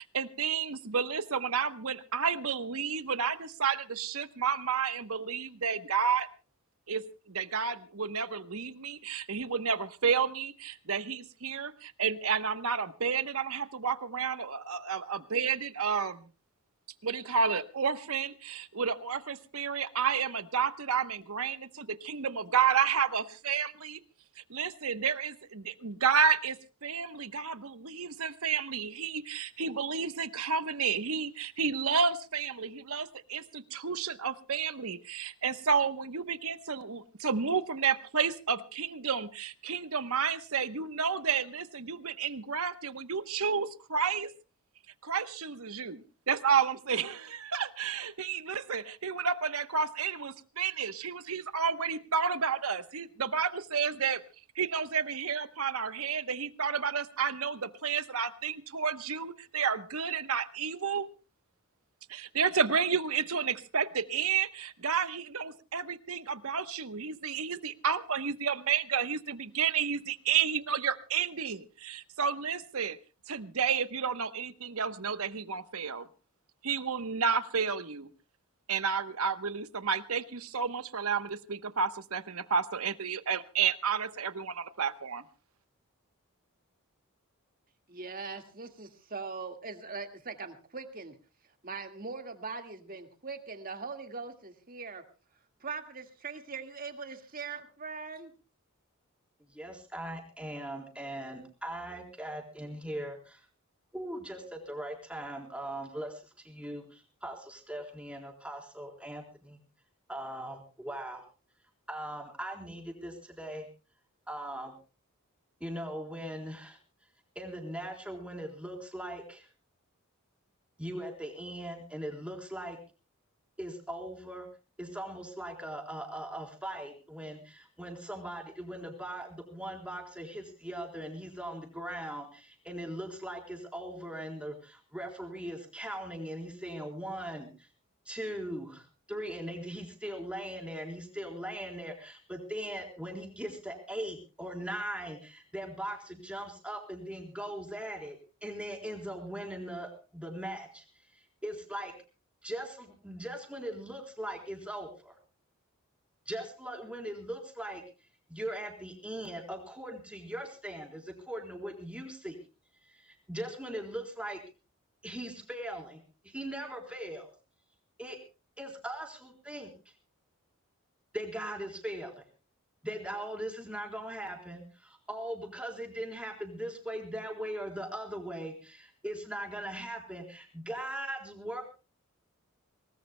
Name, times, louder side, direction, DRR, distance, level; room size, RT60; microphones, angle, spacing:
voice 1, 0.0-6.3 6.9-16.3 17.0-24.0 24.5-44.3 45.0-54.2 54.5-61.1 62.1-73.0 73.3-76.1 76.6-78.1 78.7-85.2, right 6 dB, 70° right, 12 dB, 1.0 m, -31 dB
voice 2, 87.9-91.2 91.6-95.0 95.6-98.3, right 4 dB, 40° right, 6 dB, 1.9 m, -41 dB
voice 3, 99.5-103.4 103.9-109.6 110.1-111.2 111.9-113.7 114.3-114.7 115.6-116.8 117.4-119.5 120.8-122.8 123.6-124.5 124.8-137.7 138.1-148.2 148.4-150.8 151.1-151.9 152.4-155.1 156.3-157.8 158.3-162.4 162.8-164.4 165.0-167.3 168.0-168.2 168.6-169.7 171.1-172.2 172.8-181.6, right 1 dB, 5° right, 2 dB, 3.9 m, -40 dB
26.0 x 19.5 x 2.2 m, 0.33 s
head